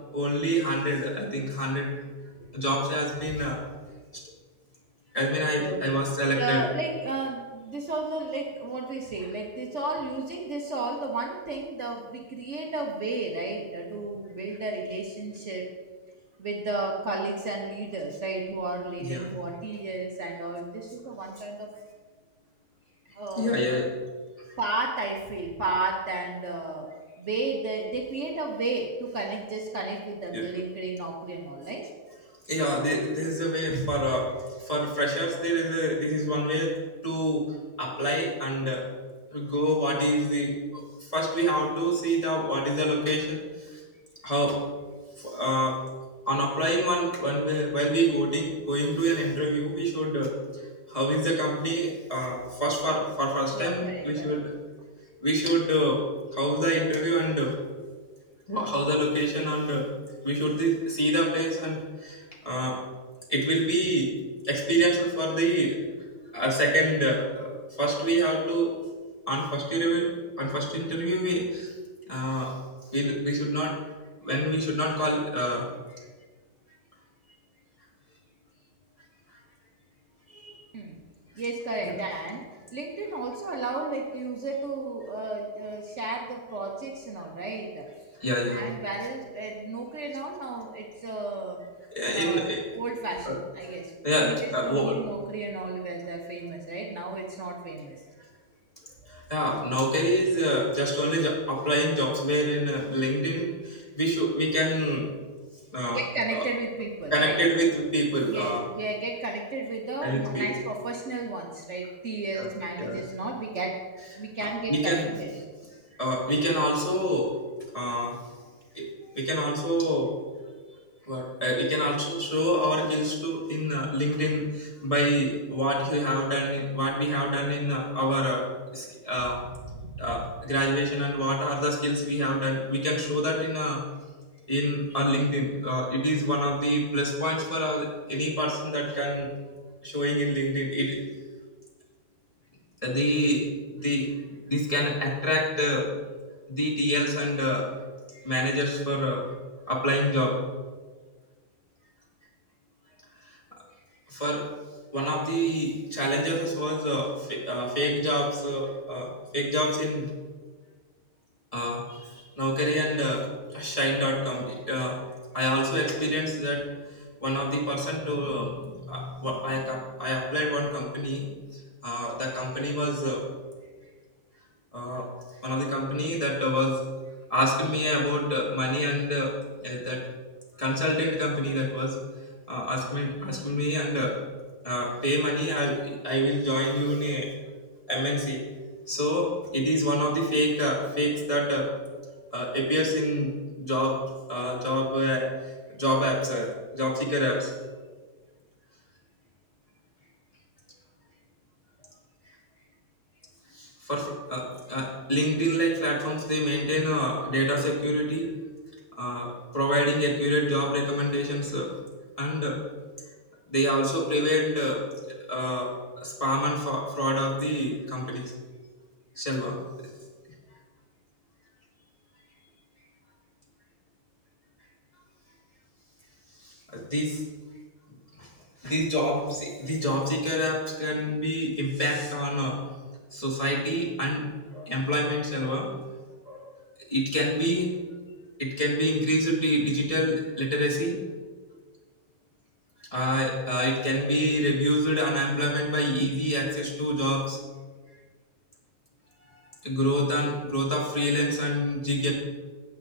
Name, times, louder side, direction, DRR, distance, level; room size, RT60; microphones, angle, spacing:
voice 1, 0.1-1.9 2.5-3.6 4.1-4.2 5.1-6.6 19.0-19.3 23.4-23.9 30.3-30.5 32.5-36.7 37.0-37.4 37.8-38.8 39.3-43.8 44.2-44.6 45.2-45.8 46.3-54.5 55.2-56.0 56.3-57.5 58.5-59.9 60.2-62.8 63.3-64.1 64.4-65.8 66.3-68.7 69.3-70.1 70.4-71.8 72.1-72.5 72.9-73.8 74.2-75.7 80.3-80.6 81.8-81.9 88.2-88.6 91.9-92.6 93.3-93.4 94.0-95.0 99.1-105.1 105.7-106.0 106.3-106.4 107.1-108.6 110.0-110.5 112.3-112.5 112.8-113.0 114.4-115.1 116.0-117.3 117.7-118.2 118.7-118.9 119.1-120.1 121.1-128.5 128.7-129.4 130.0-133.8 134.5-139.3 139.8-141.0 142.8-143.5 143.7-144.1 144.5-145.9 146.5-147.7 148.2-149.2 149.7-150.4 153.3-153.4 154.1-154.4 154.9-160.1 161.5-163.2 163.5-165.0 165.3-166.6 167.0-171.3 171.5-173.2 174.7-175.1 175.4-176.8 177.3-179.3 179.6-180.0 180.6-182.0 182.5-184.1 184.6-187.3 187.9-188.4 188.9-191.7 192.3-193.3 193.6-194.0 194.3-197.5 203.5-208.3 209.0-211.7 212.2-212.6 213.5-214.8 215.3-218.3 219.2-219.6 226.4-227.2 228.2-228.3 228.6-232.6 233.1-234.2 234.5-235.7 236.2-236.5 236.9-237.7 238.4-241.0 242.9-247.4 249.2-249.3 249.6-252.1, equal, 20° left, -4 dB, 1.9 m, -27 dB
voice 2, 5.4-6.0 6.4-15.6 16.4-21.7 23.2-23.8 24.6-26.9 27.2-31.9 33.7-33.9 53.5-54.4 80.7-81.0 81.4-82.4 82.7-87.9 88.5-91.6 92.1-93.9 94.2-98.0 105.9-107.4 108.3-113.7 114.2-115.3 129.8-129.9, right 3 dB, 50° right, -1 dB, 1.1 m, -33 dB
15.0 x 8.1 x 2.6 m, 1.4 s
omnidirectional pair, 1.8 m